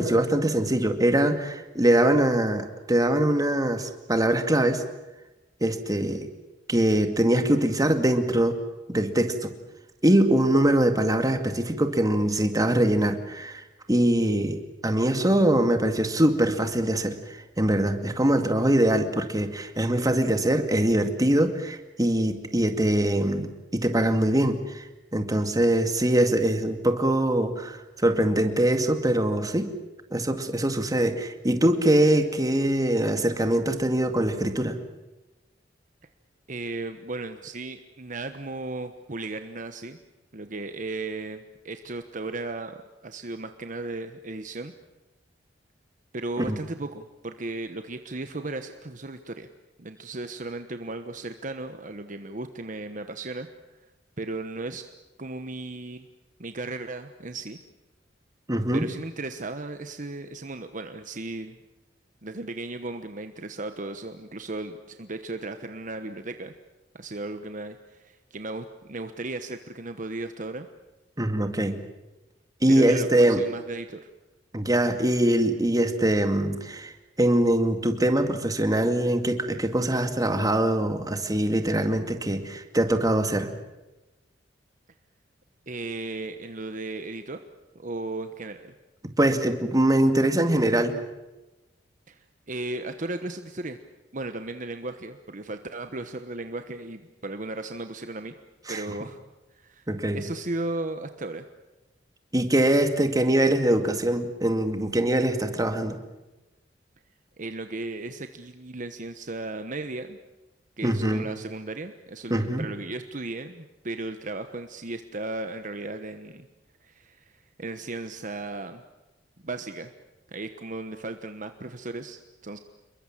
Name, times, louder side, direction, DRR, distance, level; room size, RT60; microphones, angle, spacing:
voice 1, 0.0-4.8 5.6-6.3 6.7-8.6 8.9-9.5 10.0-13.6 13.9-24.8 25.1-29.8 30.1-34.8 46.4-46.6 58.5-58.9 71.2-71.8 72.6-73.4 74.5-76.9 77.2-83.5 89.2-91.0 98.7-98.8 99.9-100.3 102.3-106.0 110.8-111.3 112.3-112.7, right 1 dB, 20° right, 7 dB, 2.2 m, -23 dB
voice 2, 36.5-40.0 40.3-42.8 43.0-44.7 46.1-49.5 49.8-53.5 54.2-54.8 55.2-56.1 56.4-57.6 58.7-61.6 62.2-66.5 66.9-70.7 72.7-74.1 85.7-87.4 87.7-88.7 92.1-92.2 92.5-93.8 94.1-98.3 98.7-99.2 99.5-99.8 100.1-101.4 107.4-110.2 110.8-116.5 116.8-117.3 117.6-118.8 119.4-119.9 120.3-122.6, right 2 dB, 45° right, 8 dB, 1.2 m, -35 dB
28.0 x 22.5 x 7.5 m, 1.1 s
head